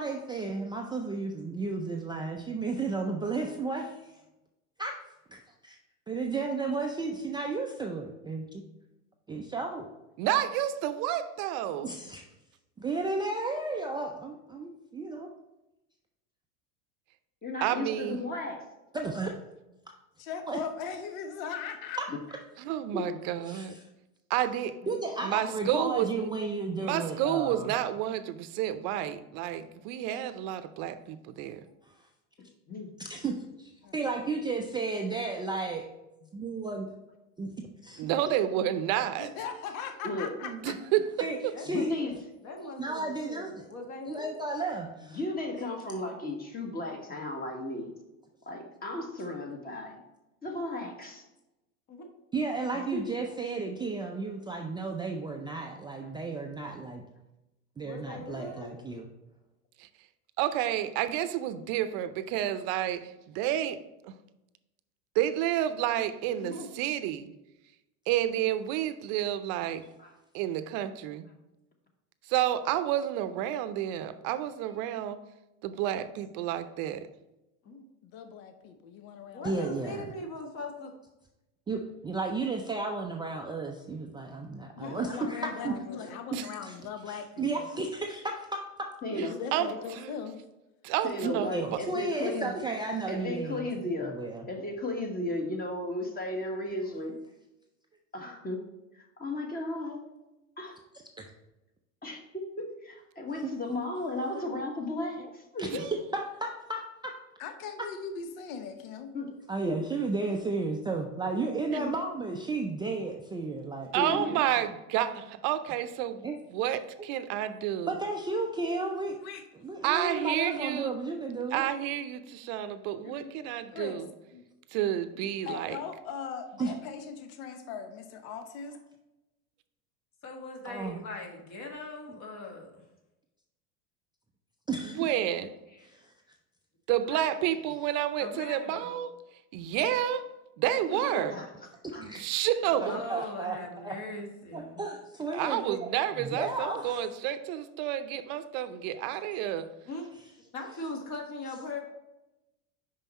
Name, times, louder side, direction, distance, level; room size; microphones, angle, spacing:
voice 1, 0.0-4.1 4.8-5.0 5.3-5.8 6.1-8.6 9.3-9.9 11.8-12.2 12.8-15.3 18.9-19.3 20.5-20.6 22.0-22.1 23.5-23.7 24.9-27.7 31.8-32.1 33.0-35.8 36.3-36.9 37.4-37.5 37.8-38.1 41.2-41.9 42.8-43.5 44.1-45.2 52.3-57.0 57.8-59.1 79.4-80.1 81.7-85.7 86.6-86.8 87.1-88.6 89.1-89.2 91.2-93.7 94.0-94.5 101.2-101.3 104.5-104.6 105.2-105.3 105.6-105.9 106.1-107.1 109.5-113.9 116.2-116.3 117.9-119.2 119.6-121.7 126.6-126.7 130.6-131.0 132.1-132.2 134.7-135.1 135.9-136.1 141.8-142.3 142.8-143.6 143.8-144.0 144.5-145.9 146.2-147.0, right 3 dB, 10° right, 0.3 m, -33 dB
voice 2, 10.2-11.9 17.6-18.2 22.6-23.8 24.3-24.8 25.2-26.3 26.8-31.6 38.0-39.3 40.4-41.1 59.8-59.9 60.4-64.1 65.1-67.3 68.1-69.8 70.3-71.3 72.3-75.2 75.6-77.1 86.3-86.5 89.5-90.2 90.8-91.8 105.7-105.8 113.9-116.3 116.5-117.9 119.8-120.9 121.5-124.1 124.7-125.8 134.8-135.5 136.9-139.1 139.5-140.3 140.6-141.4 142.0-143.0 145.3-149.7, right 12 dB, 55° right, 0.6 m, -30 dB
voice 3, 17.4-18.6 22.1-22.2 22.9-23.4 32.7-32.9 40.0-40.3 41.7-42.1 45.1-47.9 48.5-50.0 50.4-51.2 52.7-53.0 70.0-70.1 89.0-89.4 91.0-92.5 93.1-94.1 94.5-97.2 98.1-98.6 99.2-100.0 100.6-100.8 102.0-105.8 109.1-109.3 109.7-109.8 111.7-111.9 113.9-114.4 141.1-141.5 141.9-142.0, left 2 dB, 20° left, 1.3 m, -34 dB
voice 4, 20.2-22.0 33.8-33.9 39.2-40.7 52.7-52.9 53.2-53.3 78.0-79.9 84.7-87.7 89.2-90.4 107.4-109.1 119.2-119.4 123.0-124.0 124.3-124.4 125.1-128.8, left 6 dB, 70° left, 0.9 m, -40 dB
voice 5, 41.5-42.1 42.4-44.4 51.9-52.1 57.8-58.9 66.4-66.7 77.6-77.8 79.3-80.9 84.8-86.1 114.0-114.6 130.2-132.8 136.9-137.7 138.2-138.9 140.9-141.2 142.6-144.8 149.9-150.0 150.5-151.8, left 2 dB, 45° left, 1.6 m, -41 dB
5.6 x 5.3 x 4.1 m
supercardioid pair, 110°, 40 cm